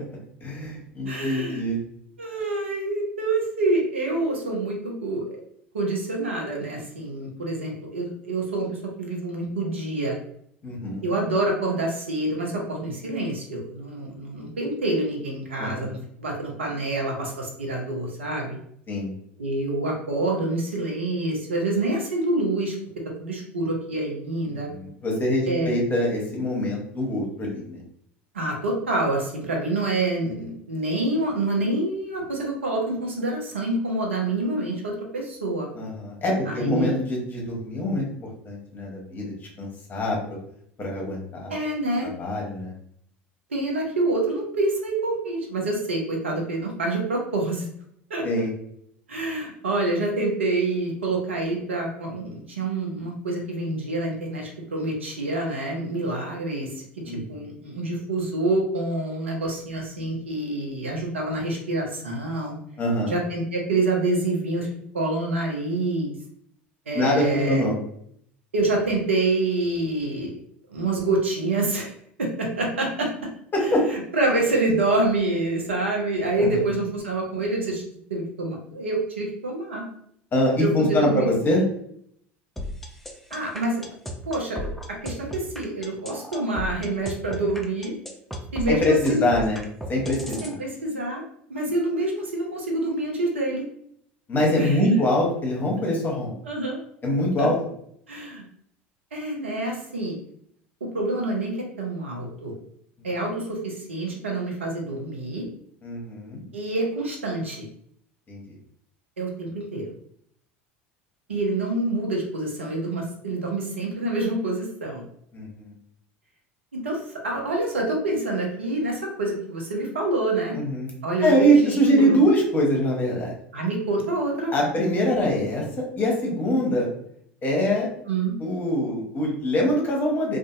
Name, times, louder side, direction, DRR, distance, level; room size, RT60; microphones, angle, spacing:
voice 1, 0.4-1.8 10.6-11.0 15.6-15.9 18.9-19.1 24.7-27.8 35.7-38.1 38.4-40.2 40.8-41.6 42.0-42.7 48.2-48.5 57.0-57.3 62.8-63.1 66.9-67.8 73.5-73.8 76.4-76.6 80.3-81.6 88.7-89.6 89.9-90.6 94.3-96.3 97.0-97.6 105.8-106.4 108.3-108.4 115.3-115.7 120.5-120.9 121.2-123.3 124.5-126.9 127.4-127.9 128.4-130.4, equal, 30° left, -1 dB, 1.0 m, -23 dB
voice 2, 1.1-1.6 2.2-5.2 5.7-10.2 11.0-18.6 19.4-22.8 23.2-24.7 25.5-25.7 28.3-35.7 36.5-36.9 41.5-42.1 43.5-47.7 48.1-48.2 49.1-56.7 57.0-62.6 63.1-64.7 64.9-66.1 66.9-67.6 68.5-70.3 70.7-71.9 72.2-73.1 73.9-77.8 78.1-79.9 80.6-81.3 83.3-83.9 84.3-84.7 85.0-87.9 88.5-89.2 90.4-91.2 91.5-93.7 94.6-95.0 96.4-96.8 97.4-97.5 98.1-98.4 99.1-100.2 100.9-102.5 103.0-105.5 106.5-107.6 109.2-109.9 111.3-115.0 116.7-120.6 121.0-122.2 123.5-124.5 128.1-128.4, right 2 dB, 85° right, 0 dB, 0.6 m, -27 dB
sound 1, 82.6-90.5, left 1 dB, 5° left, 0.6 m, -34 dB
2.6 x 2.4 x 2.5 m, 0.68 s
hypercardioid pair, 70°, 6 cm